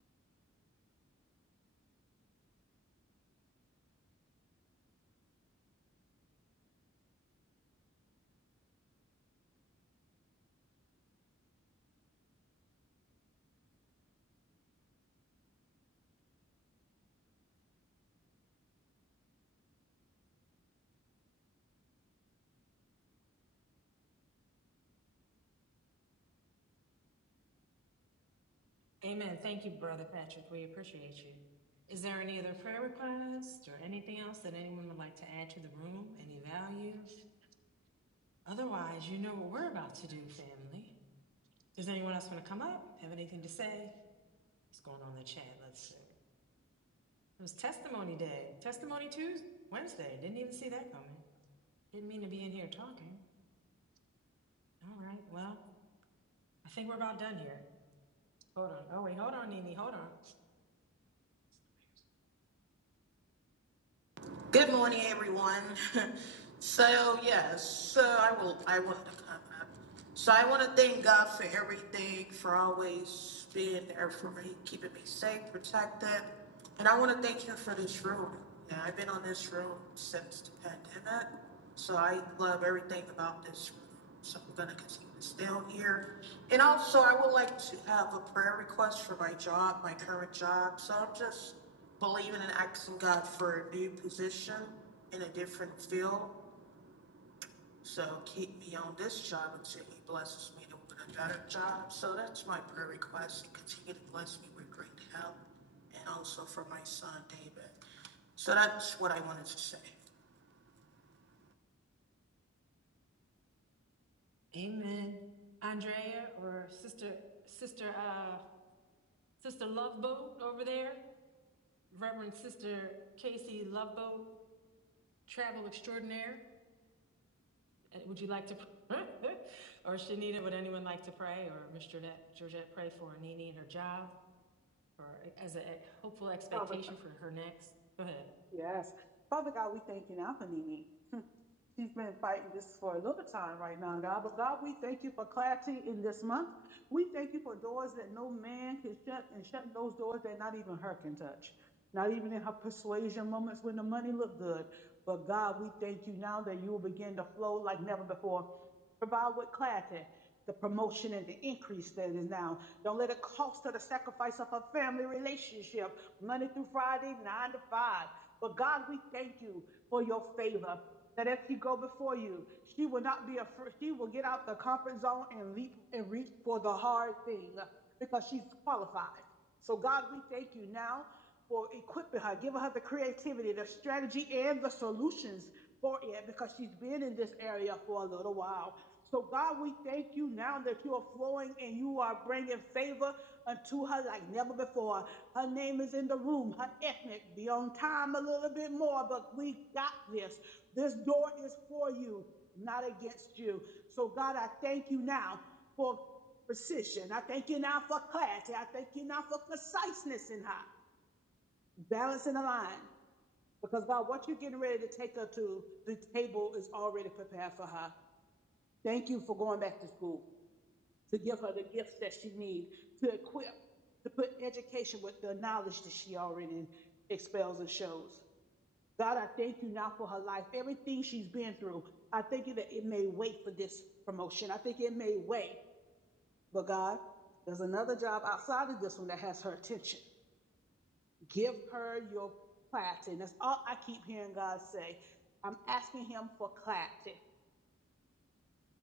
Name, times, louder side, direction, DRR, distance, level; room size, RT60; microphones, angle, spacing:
voice 1, 29.0-31.4 31.9-37.2 38.5-40.9 41.7-43.9 44.7-46.1 47.4-49.4 49.7-51.2 51.9-53.2 54.8-55.6 56.6-57.6 58.6-60.3 114.5-115.2 115.6-118.4 119.4-121.0 121.9-124.2 125.3-126.4 127.9-128.6 128.9-134.1 135.0-137.5 138.0-138.3, right 3 dB, 85° right, 9 dB, 1.1 m, -43 dB
voice 2, 64.2-91.6 92.0-94.8 95.1-96.9 97.4-97.5 97.8-105.3 105.9-108.1 108.4-109.9, right 5 dB, 55° right, 10 dB, 0.9 m, -34 dB
voice 3, 138.5-138.9 139.3-140.8 141.1-141.2 141.8-151.5 151.9-158.5 159.0-160.0 160.6-168.1 168.4-169.6 169.9-170.8 171.2-177.7 178.1-179.2 179.6-181.0 181.5-188.7 189.1-202.2 202.5-205.4 205.8-206.0 206.5-210.6 211.9-212.9 213.7-217.9 218.8-220.2 221.1-223.5 224.2-228.2 229.0-231.8 232.1-235.6 236.5-237.0 237.5-240.0 241.3-242.3 242.7-245.1 245.4-247.2, right 2 dB, 10° right, 10 dB, 0.4 m, -39 dB
23.0 x 7.9 x 4.6 m, 1.4 s
head